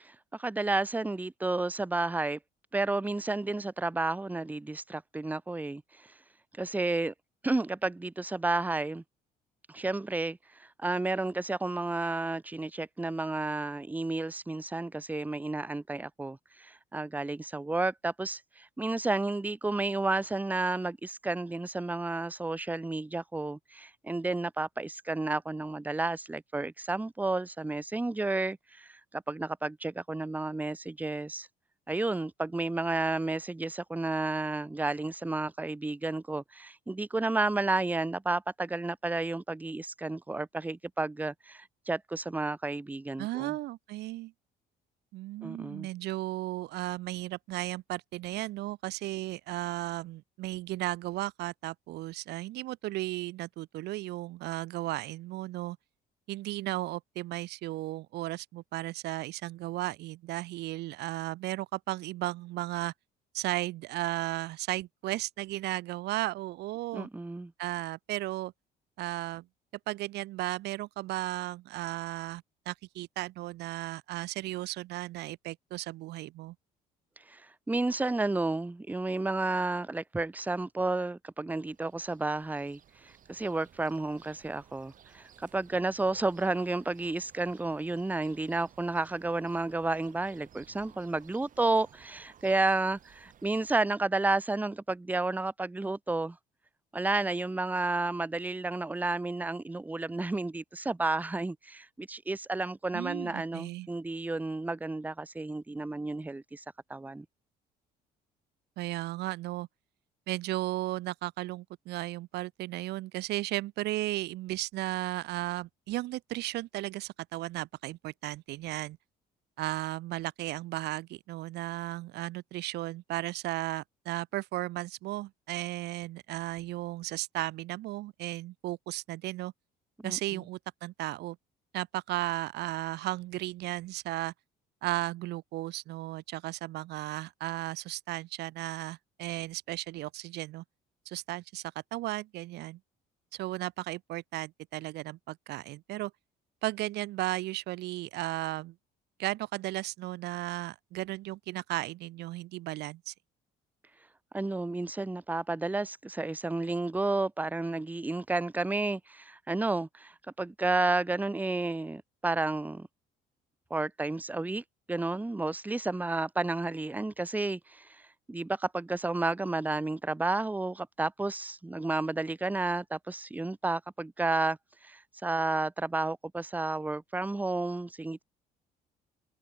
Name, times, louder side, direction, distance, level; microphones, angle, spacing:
voice 1, 0.0-2.4 2.7-6.1 6.6-7.1 7.4-9.0 9.7-31.5 31.9-43.5 45.4-45.9 66.9-67.5 77.3-96.4 96.9-106.6 106.9-107.2 130.0-130.2 154.3-162.9 163.7-168.0 168.3-178.2, right 2 dB, 10° right, 0.9 m, -31 dB
voice 2, 43.2-44.3 45.1-55.8 56.3-62.9 63.3-67.1 67.6-68.5 69.0-69.5 69.9-76.5 102.9-103.9 108.8-109.7 110.3-119.0 119.6-129.5 130.0-131.4 131.7-134.3 134.8-140.6 141.1-142.8 143.3-146.1 146.6-148.7 149.2-153.1, right 17 dB, 80° right, 1.2 m, -35 dB
sound 1, 81.7-93.8, right 9 dB, 50° right, 7.3 m, -58 dB
cardioid pair, 110°, 17 cm